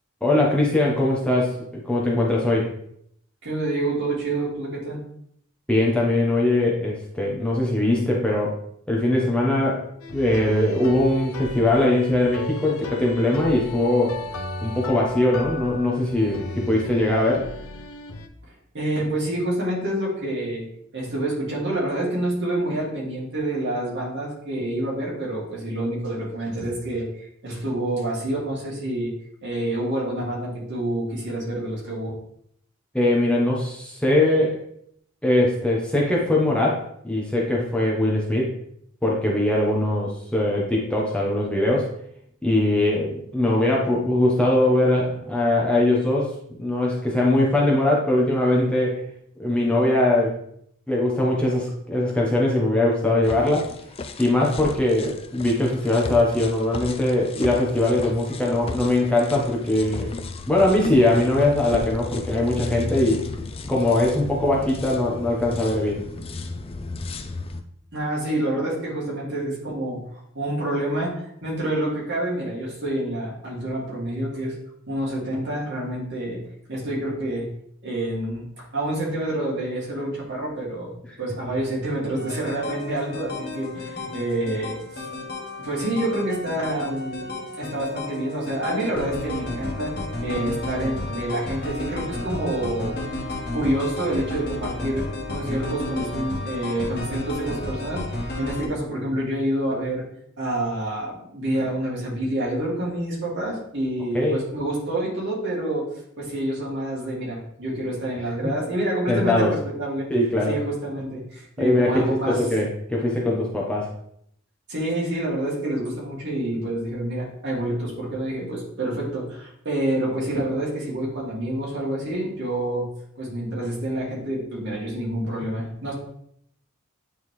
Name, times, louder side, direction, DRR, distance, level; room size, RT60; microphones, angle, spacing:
voice 1, 0.2-2.7 5.7-8.6 8.9-9.8 10.1-14.2 14.6-17.5 32.9-34.6 35.2-38.5 39.0-41.9 42.4-46.3 46.6-49.1 49.4-50.4 50.9-53.7 54.2-60.1 60.5-63.2 63.7-66.0 104.1-104.4 109.1-109.5 110.1-110.6 111.6-113.9, left 1 dB, 5° left, -4 dB, 1.0 m, -21 dB
voice 2, 3.4-5.0 18.7-20.6 20.9-29.1 29.4-32.1 67.9-70.0 70.3-74.5 74.9-76.4 76.7-77.5 77.8-80.9 81.2-85.0 85.6-89.9 90.2-93.0 93.5-95.0 95.3-100.0 100.4-105.9 106.2-110.1 110.5-112.4 114.7-122.9 123.2-125.9, right 1 dB, 60° right, -5 dB, 2.7 m, -27 dB
sound 1, 10.0-18.3, left 2 dB, 85° left, 0.6 m, -35 dB
sound 2, 53.2-67.6, left 3 dB, 30° left, 0.4 m, -34 dB
sound 3, 82.2-98.7, left 2 dB, 55° left, 1.0 m, -32 dB
8.9 x 3.9 x 3.2 m, 0.69 s
head